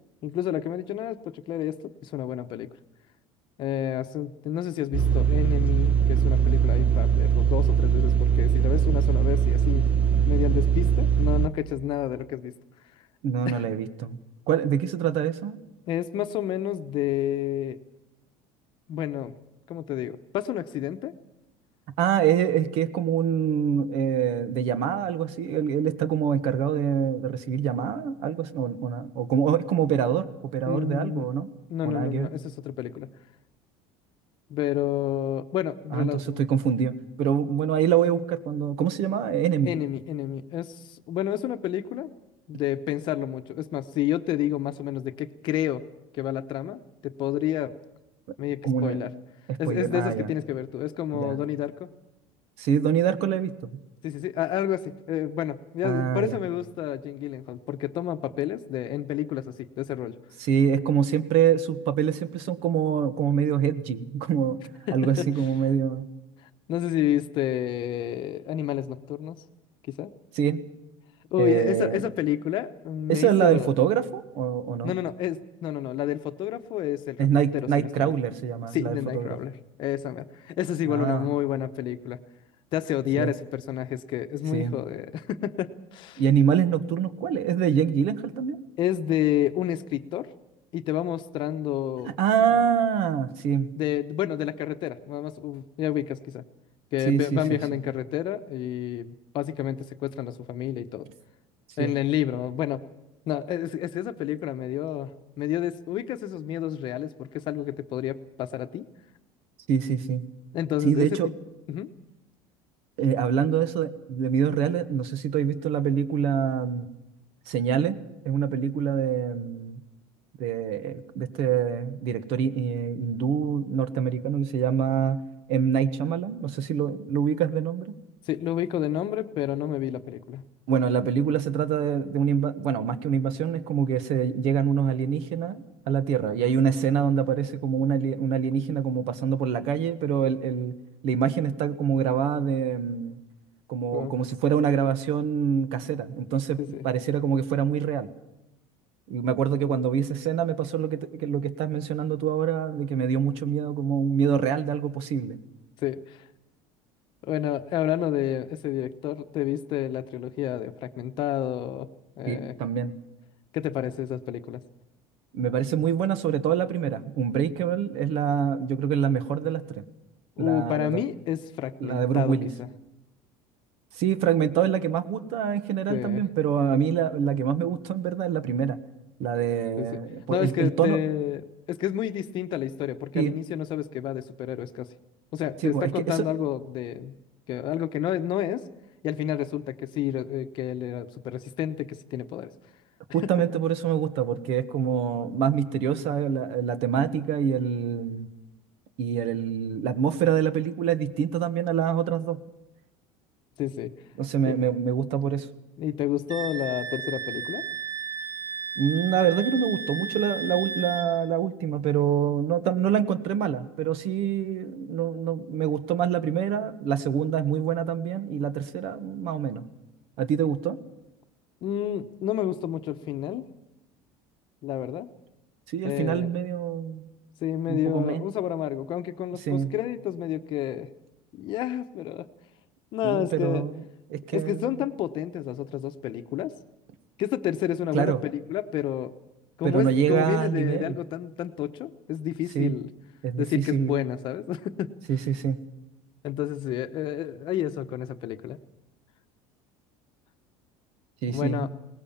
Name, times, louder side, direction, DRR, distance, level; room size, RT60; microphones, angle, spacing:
voice 1, 0.2-2.7 3.6-9.9 10.3-12.5 13.5-13.6 15.9-17.8 18.9-19.3 19.7-21.1 30.7-31.3 31.7-33.1 34.5-36.4 37.4-37.5 39.6-42.1 42.5-45.8 46.1-47.7 48.4-49.1 49.6-51.9 54.0-60.2 64.9-65.3 66.7-69.4 69.9-70.1 71.3-73.7 74.8-77.3 77.5-78.1 78.7-82.2 82.7-86.2 88.8-90.3 90.7-92.1 93.8-96.4 96.9-101.1 101.8-102.8 103.3-108.9 110.5-111.2 111.7-111.9 128.3-130.5 143.9-144.1 146.6-146.9 149.7-149.8 155.8-156.2 157.2-161.9 162.2-162.5 163.5-164.6 170.4-172.7 175.9-176.2 179.8-180.0 180.3-184.9 185.3-187.1 187.5-188.6 189.0-192.5 193.2-193.3 203.6-203.9 204.5-204.6 205.8-207.6 221.6-223.5 224.6-225.1 225.8-226.3 227.4-230.9 231.3-232.3 232.9-233.7 234.3-236.6 237.2-239.1 239.6-242.9 243.4-244.9 246.2-248.6 251.3-251.7, left 12 dB, 45° left, 10 dB, 0.9 m, -29 dB
sound 1, 4.9-11.5, right 8 dB, 15° right, 0.9 m, -21 dB
voice 2, 13.2-14.2 14.5-15.6 22.0-31.5 31.8-32.3 35.9-36.9 37.2-39.7 48.6-49.0 49.5-50.3 51.1-51.4 52.6-53.8 55.8-56.4 60.4-64.6 64.9-66.1 70.3-70.6 71.4-72.0 73.1-74.9 77.2-79.4 80.9-81.3 83.2-83.3 84.5-84.7 86.2-88.6 92.2-93.7 97.1-97.6 101.8-101.9 109.7-110.2 110.8-111.3 113.0-116.9 117.5-118.0 118.2-119.8 120.4-125.2 125.5-127.9 130.7-140.7 141.0-143.2 143.7-148.1 149.1-155.4 162.3-162.9 165.3-169.6 170.4-171.0 171.8-172.5 173.9-178.8 179.2-181.0 183.1-183.3 185.6-186.2 193.1-198.3 199.0-202.4 204.2-205.5 208.8-219.6 220.2-220.8 225.7-227.0 227.7-228.2 229.5-229.7 233.0-233.8 234.1-234.7 237.9-238.2 239.6-240.9 242.5-242.8 243.2-244.0 245.1-245.6 251.2-251.7, right 8 dB, 60° right, 12 dB, 1.4 m, -25 dB
Wind instrument woodwind instrument, 206.3-211.1, right 6 dB, 45° right, 5.3 m, -34 dB
22.0 x 19.0 x 7.3 m, 0.91 s
cardioid pair, 160°, 11 cm